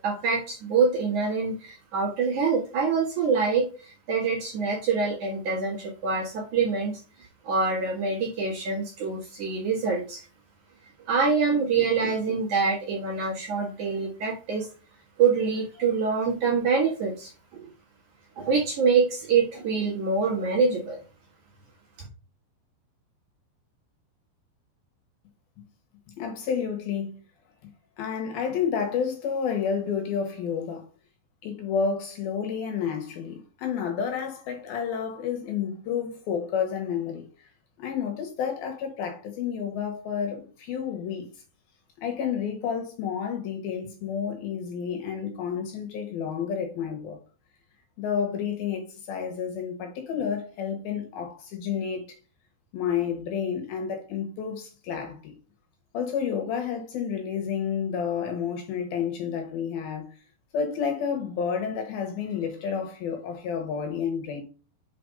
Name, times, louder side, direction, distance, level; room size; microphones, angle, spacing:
voice 1, 0.0-6.9 7.4-10.2 11.1-14.7 15.2-17.7 18.4-21.0, right 5 dB, 55° right, 2.4 m, -25 dB
voice 2, 26.2-27.2 28.0-30.9 31.4-37.5 37.8-41.3 42.0-47.2 48.0-52.0 52.7-55.4 55.9-60.1 60.5-64.4, left 7 dB, 70° left, 2.6 m, -30 dB
5.8 x 5.1 x 5.1 m
omnidirectional pair, 5.0 m